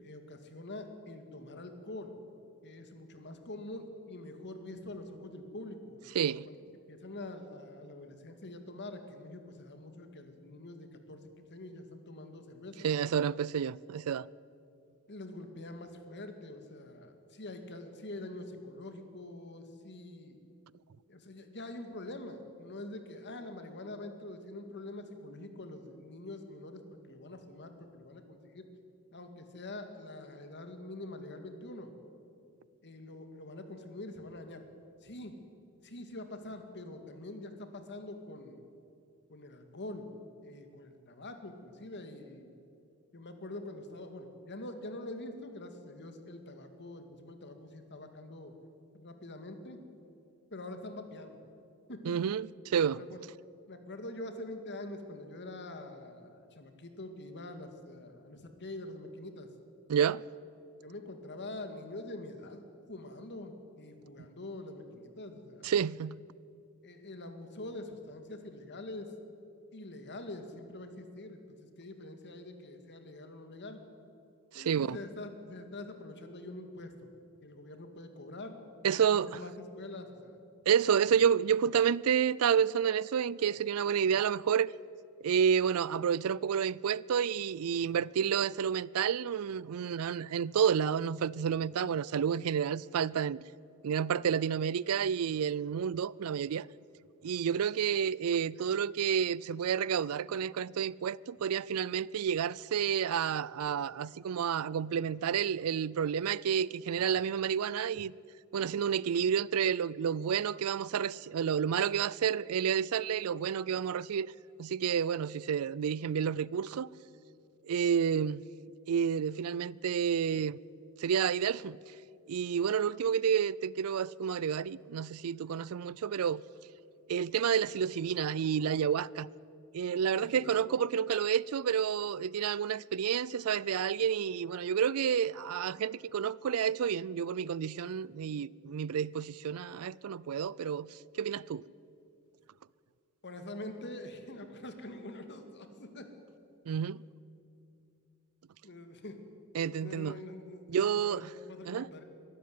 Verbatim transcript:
eh, ocasiona el tomar alcohol, que es mucho más común y mejor visto a los ojos del público. Sí. Cuando empiezan a, a la adolescencia ya a tomar, aquí en México pues se da mucho de que los niños de catorce, quince años ya están tomando cerveza. Sí, a esa hora empecé yo, a esa edad. Les golpea más fuerte, o sea, sí hay, sí hay daño psicológico, sí, o sea, ya, ya hay un problema. No es de que, ah, la marihuana va a introducir un problema psicológico a los niños menores porque lo van a fumar, porque lo van a conseguir, aunque sea la edad mínima legal veintiuno, eh, lo, lo van a consumir y se van a dañar. Sí, sí, sí va a pasar, pero también ya está pasando con, con el alcohol, eh, con el tabaco inclusive, y yo me acuerdo cuando estaba, bueno, ya no, ya no lo he visto, gracias a Dios el tabaco, el consumo del tabaco sí está bajando rápidamente, pero ahora está papeando. Uh-huh, sí. Bueno, me acuerdo yo hace veinte años, cuando yo era chamaquito, que iba a, las, a los arcades, a las maquinitas. ¿Ya? Yo me encontraba niños de mi edad fumando y jugando las maquinitas. O sea, sí. El, el abuso de sustancias ilegales, ilegales, siempre va a existir. Entonces, ¿qué diferencia hay de que sea legal o no legal? Sí, bueno. Se está, se está desaprovechando ahí un impuesto que el gobierno puede cobrar. Eso... En las escuelas, o sea, Eso, eso yo, yo justamente estaba pensando en eso, en que sería una buena idea a lo mejor, eh, bueno, aprovechar un poco los impuestos y, y invertirlo en salud mental, un, un, un, en todos lados nos falta salud mental, bueno, salud en general falta en, en gran parte de Latinoamérica y el mundo, la mayoría, y yo creo que eh, todo lo que se puede recaudar con, con estos impuestos podría finalmente llegarse a, a así como a, a complementar el, el problema que, que genera la misma marihuana y bueno, haciendo un equilibrio entre lo, lo bueno que vamos a recibir, lo, lo malo que va a ser legalizarle y lo bueno que vamos a recibir. Así que, bueno, si se dirigen bien los recursos, eh, eh, finalmente sería ideal. Y bueno, lo último que te, te quiero así como agregar, y no sé si tú conoces mucho, pero el tema de la psilocibina y la ayahuasca. Eh, la verdad es que desconozco porque nunca lo he hecho, pero eh, tiene alguna experiencia, sabes de alguien y bueno, yo creo que a gente que conozco le ha hecho bien. Yo por mi condición y mi predisposición a esto no puedo, pero ¿qué opinas tú? Honestamente, no conozco ninguno de los dos. Uh-huh. eh, te entiendo. Yo... ¿Ajá?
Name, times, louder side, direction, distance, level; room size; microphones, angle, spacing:
voice 1, 0.0-2.1 2.6-6.0 6.4-6.6 6.9-12.9 14.0-14.2 15.1-20.4 21.1-28.7 29.1-31.9 32.8-34.6 35.0-35.3 35.8-38.6 39.3-40.1 40.4-42.5 43.1-48.5 48.9-49.8 50.5-51.4 51.9-52.2 53.0-53.2 53.7-59.5 60.8-65.7 66.8-69.1 69.7-73.8 74.5-77.1 77.4-78.6 79.0-80.4 130.2-130.5 143.2-146.1 148.6-149.2 149.8-152.0, left 2 dB, 55° left, 2.1 m, -45 dB
voice 2, 6.1-6.5 12.8-14.3 52.1-53.0 59.9-60.2 65.6-66.2 74.5-75.0 78.8-79.4 80.7-84.7 85.2-93.4 93.8-96.7 97.2-108.1 108.5-114.3 114.6-116.9 117.6-118.4 118.9-120.6 121.0-121.8 122.3-126.4 127.1-129.3 129.7-141.6 146.7-147.0 149.5-150.2 150.7-151.3 151.7-151.9, right 7 dB, 80° right, 0.4 m, -30 dB
23.0 x 12.5 x 9.5 m
head